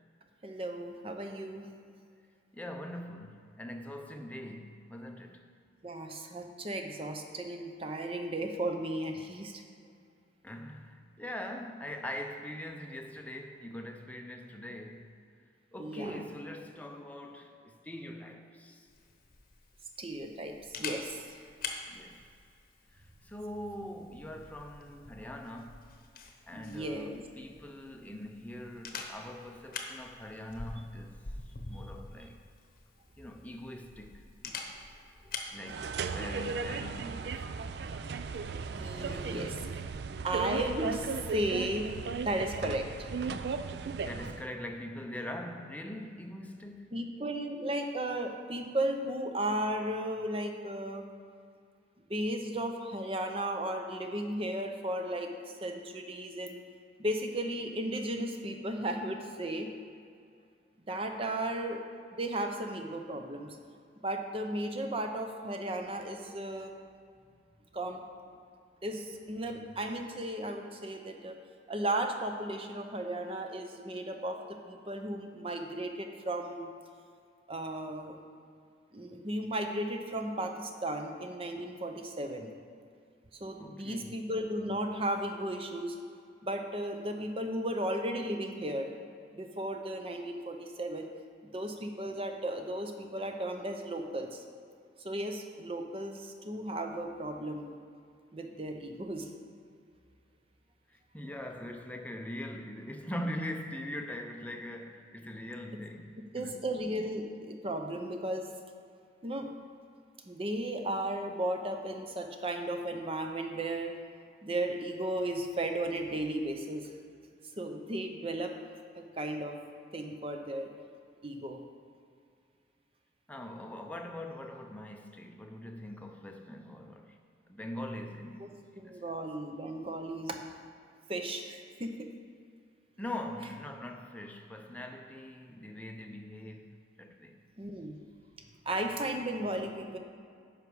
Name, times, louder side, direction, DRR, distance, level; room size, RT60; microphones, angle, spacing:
voice 1, 0.4-1.7 5.8-9.6 15.8-16.2 20.0-21.4 26.5-27.2 38.8-39.5 40.2-41.9 42.2-42.9 46.9-51.0 52.1-56.6 57.0-59.7 60.9-61.8 62.1-63.6 64.0-66.7 67.7-68.0 68.8-71.4 71.7-76.7 77.5-78.2 78.9-82.5 83.4-85.9 86.4-88.9 89.3-91.1 91.5-94.4 95.0-97.7 98.3-99.3 106.3-108.5 109.2-109.5 110.3-113.9 114.4-116.9 117.6-118.5 118.9-119.6 119.9-120.7 121.2-121.6 128.8-130.4 131.1-132.1 137.6-138.0 138.7-140.0, right 1 dB, 30° right, 4 dB, 0.7 m, -35 dB
voice 2, 2.5-5.4 10.4-15.1 15.7-18.9 21.9-22.3 22.9-25.9 26.5-31.2 31.7-32.4 33.2-35.1 35.4-37.4 37.8-37.9 39.0-39.6 44.0-47.1 83.6-84.1 100.9-106.7 123.3-127.2 127.5-129.3 133.0-137.4, left 1 dB, 10° left, 3 dB, 0.6 m, -42 dB
Camera, 18.9-35.6, left 4 dB, 50° left, 0.9 m, -46 dB
sound 1, 35.6-44.5, right 5 dB, 60° right, 0.4 m, -36 dB
10.5 x 5.9 x 4.7 m, 2.3 s
head